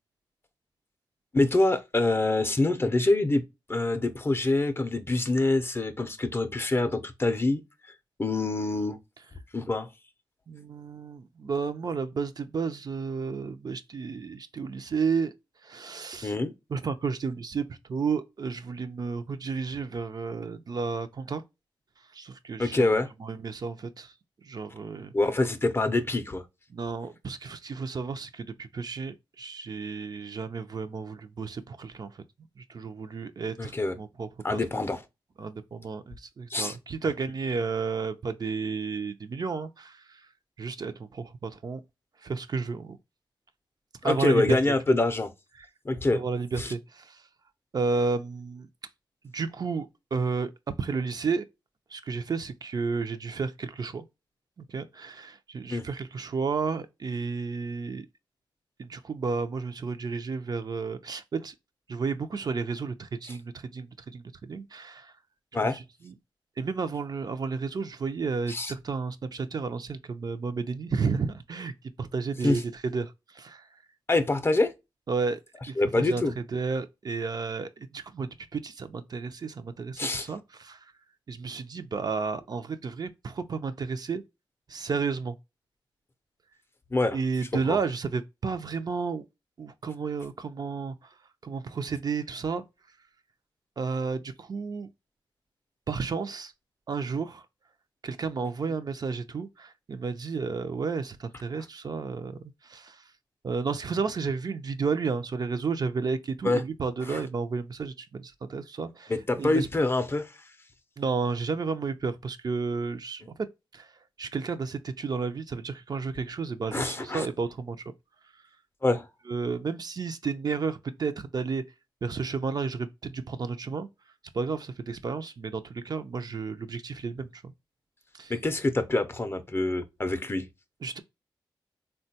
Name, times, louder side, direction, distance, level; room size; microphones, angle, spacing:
voice 1, 1.3-3.4 3.7-7.6 8.2-9.0 9.5-9.9 16.2-16.5 22.6-23.1 25.1-26.4 33.6-33.9 34.4-35.0 36.5-36.8 44.0-45.3 45.8-46.2 46.6-46.7 55.7-55.8 65.5-65.8 68.5-68.7 72.4-72.6 74.1-74.7 75.8-76.3 80.0-80.3 86.9-87.2 87.7-87.8 106.4-106.6 107.1-107.2 109.1-110.3 116.7-117.3 118.8-119.1 128.3-130.5, left 2 dB, 25° left, 0.5 m, -25 dB
voice 2, 10.5-15.3 15.6-16.3 16.7-21.4 22.1-24.1 24.4-25.1 26.7-32.1 32.6-35.0 35.4-40.2 40.6-41.8 42.2-43.0 44.0-44.6 46.1-47.2 47.7-48.7 49.3-51.4 51.9-54.0 54.6-58.1 58.8-61.5 61.9-65.1 65.6-66.1 66.6-71.7 72.0-73.7 75.1-75.4 75.7-80.9 81.3-84.2 84.7-85.4 87.1-89.2 89.6-91.1 91.4-92.6 93.8-94.9 95.9-96.5 96.9-97.5 98.0-103.0 103.4-109.1 109.4-109.7 111.0-113.3 113.7-113.9 114.2-117.8 119.3-121.6 122.0-123.9 124.3-127.4 128.1-128.3 130.8-131.0, right 5 dB, 50° right, 0.4 m, -32 dB
3.6 x 2.2 x 2.6 m
wide cardioid pair, 85°, 9 cm